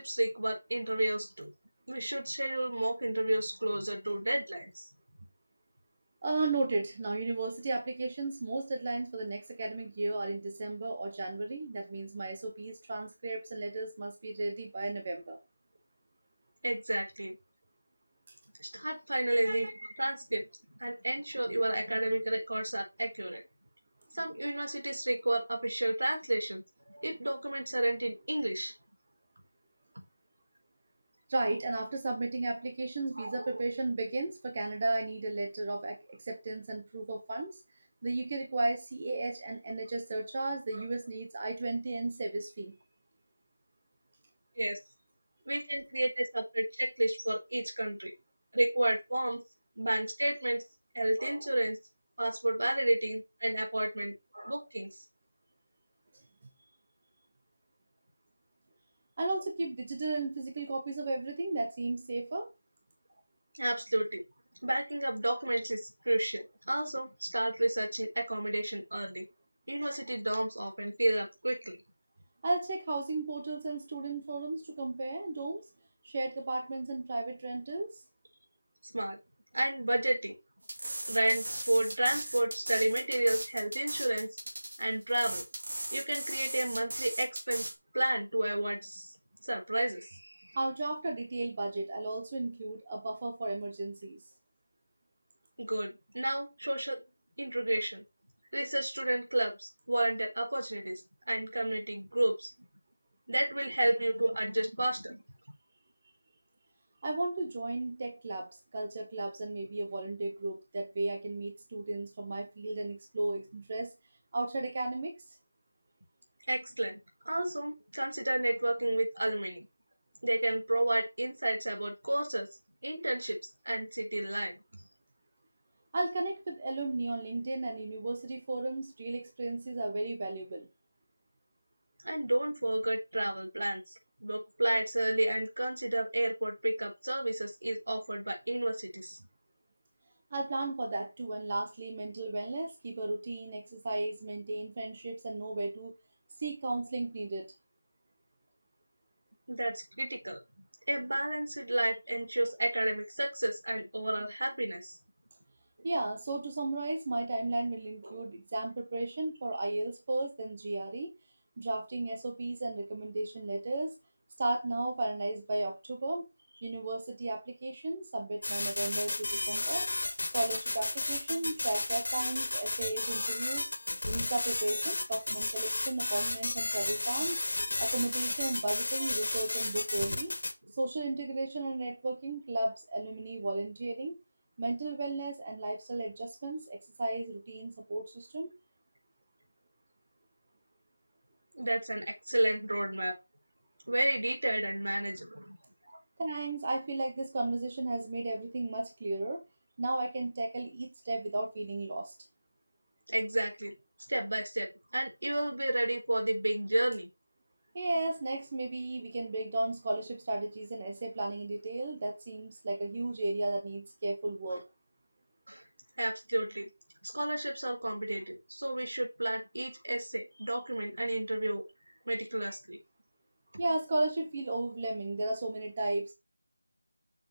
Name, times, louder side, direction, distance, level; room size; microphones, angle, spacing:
voice 1, 0.0-1.5 1.9-4.9 16.6-17.4 18.6-20.4 20.8-23.4 24.1-28.7 33.2-33.6 40.7-40.8 44.6-44.8 45.5-48.1 48.5-49.4 49.8-50.6 50.9-51.8 52.2-55.0 63.5-64.2 64.6-69.3 69.7-71.8 78.9-79.2 79.5-80.4 81.1-84.3 84.8-85.4 85.9-89.1 89.4-90.6 95.6-97.0 97.4-98.0 98.5-101.0 101.3-102.5 103.3-105.2 116.5-117.0 117.2-119.7 120.2-122.5 122.8-123.4 123.6-124.5 132.0-139.2 149.5-150.4 150.9-155.0 158.0-158.2 191.5-193.2 193.9-195.5 195.9-196.0 203.1-203.7 204.1-207.1 215.5-215.6 216.0-216.7 217.0-221.6 222.1-222.8, right 1 dB, 70° right, 4.4 m, -31 dB
voice 2, 6.2-15.4 31.3-37.6 38.0-42.8 59.2-62.5 72.4-75.6 76.0-78.0 90.5-94.2 107.0-113.9 114.3-115.2 125.9-130.7 140.3-145.9 146.4-147.5 155.8-161.1 161.6-164.0 164.4-166.2 166.6-169.9 170.3-173.7 174.1-177.4 177.8-180.3 180.7-184.2 184.6-188.5 196.2-199.4 199.8-202.1 207.7-214.6 223.6-226.1, right 2 dB, 20° right, 1.0 m, -34 dB
sound 1, 80.6-87.7, right 1 dB, 45° right, 2.8 m, -38 dB
sound 2, 168.4-180.5, left 2 dB, 50° left, 2.1 m, -33 dB
6.7 x 6.7 x 4.3 m
figure-of-eight pair, 180°, 0 cm